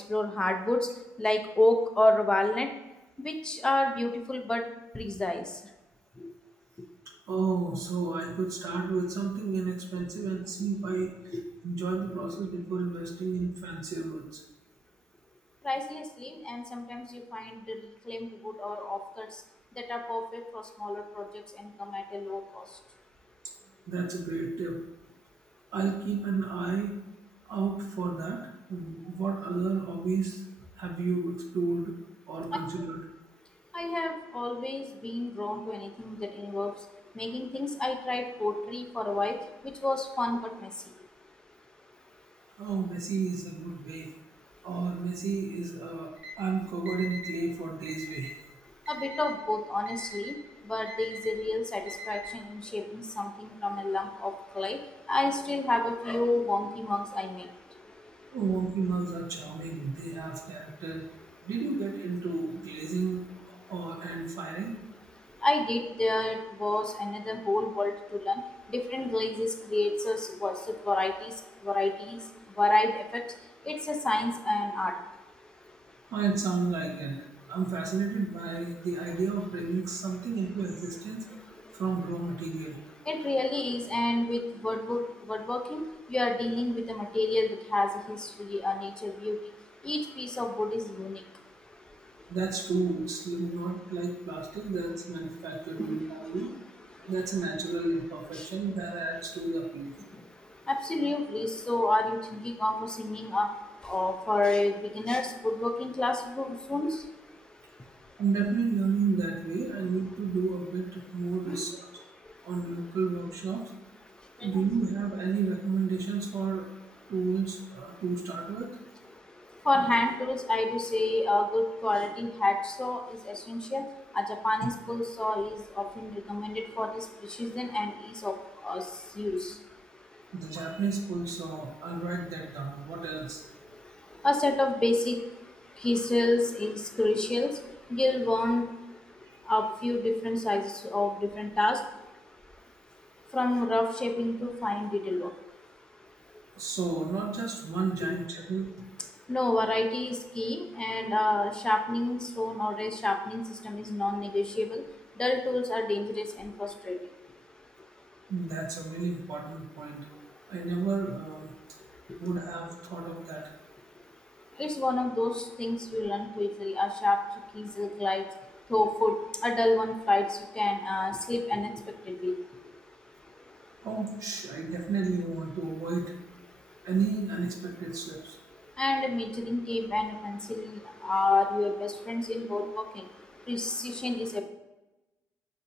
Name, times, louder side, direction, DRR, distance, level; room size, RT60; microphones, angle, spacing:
voice 1, 0.1-0.8 1.2-2.7 3.2-4.6 4.9-5.4 8.4-8.5 15.6-17.0 17.3-17.8 18.1-18.3 18.6-19.0 19.8-20.4 20.8-21.3 21.9-22.4 33.7-36.7 37.2-39.4 39.8-40.4 48.9-50.4 50.7-52.2 52.5-54.8 55.1-57.5 65.4-67.9 68.2-68.3 68.7-70.6 70.9-71.3 71.7-72.2 72.6-73.2 73.7-74.9 83.1-85.0 85.3-85.8 86.1-88.2 88.5-89.4 89.8-91.2 95.8-95.9 98.3-98.5 100.7-103.5 103.8-107.0 111.5-111.6 114.4-114.7 119.7-123.0 123.3-123.8 124.1-126.9 127.3-128.3 128.6-128.9 129.2-129.5 134.2-135.2 135.8-137.5 137.9-138.6 139.5-141.8 143.3-145.3 149.3-154.8 155.2-157.0 164.6-167.2 167.6-168.2 168.7-170.3 170.6-171.7 172.1-172.3 178.8-183.0 183.5-184.4, left 2 dB, 15° left, 5 dB, 0.4 m, -29 dB
voice 2, 7.3-11.4 11.6-14.4 23.9-24.8 25.7-27.0 27.4-28.4 28.7-30.4 30.8-32.0 32.3-33.0 42.6-44.1 44.6-48.3 58.3-61.1 61.4-64.7 76.1-77.2 77.5-81.3 81.7-82.8 92.3-96.5 97.0-99.9 108.2-111.8 112.4-113.7 114.4-116.7 117.1-118.7 130.3-133.5 139.3-139.4 146.6-148.7 158.3-160.1 160.5-161.5 162.2-163.5 173.8-176.1 176.8-178.4, right 4 dB, 60° right, 1 dB, 0.5 m, -32 dB
Alarm, 46.2-46.3 46.9-47.3 47.9-48.3 48.9-49.3 49.9-50.3 50.9-51.3 51.9-52.3, equal, 20° right, 0.7 m, -41 dB
5.4 x 2.6 x 2.6 m, 1.0 s
cardioid pair, 115°, 6 cm